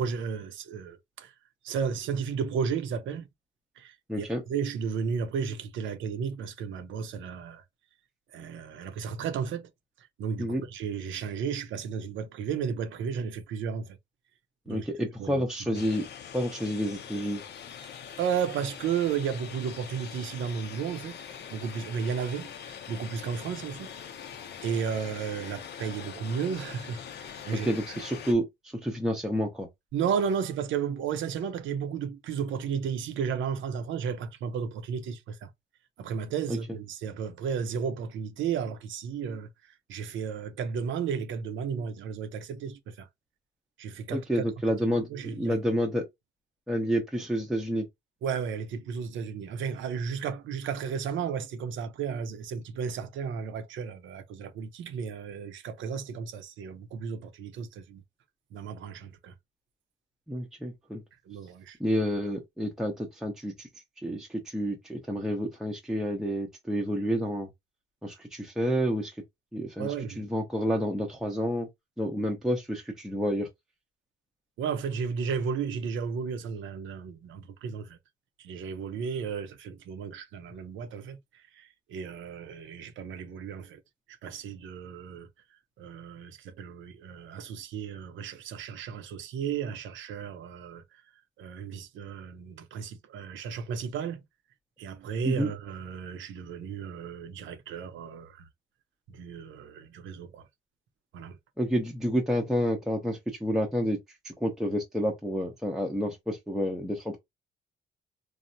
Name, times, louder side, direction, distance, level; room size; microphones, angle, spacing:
voice 1, 0.0-1.3 1.6-3.3 3.8-7.6 8.3-9.7 10.0-14.0 14.7-14.8 15.2-15.4 18.2-21.2 21.5-24.0 24.6-27.0 27.4-27.7 29.9-35.5 36.0-43.1 43.8-44.4 44.8-45.6 48.2-58.0 58.5-59.3 61.3-61.8 69.8-70.2 74.6-78.0 78.4-81.2 81.5-83.8 84.1-85.3 85.8-91.0 91.4-94.2 94.8-98.5 99.1-100.5 101.1-101.4, right 6 dB, 75° right, 0.6 m, -33 dB
voice 2, 4.1-4.4 10.4-10.6 14.7-16.0 16.3-17.4 27.5-29.7 44.1-46.1 46.7-47.9 60.3-61.0 61.8-63.7 64.0-67.5 68.0-69.2 69.5-71.7 72.0-73.5 95.2-95.5 101.6-104.0 104.2-107.2, equal, ahead, 0.6 m, -29 dB
sound 1, 15.7-28.3, left 8 dB, 55° left, 0.6 m, -43 dB
3.2 x 2.0 x 2.5 m
cardioid pair, 90°, 20 cm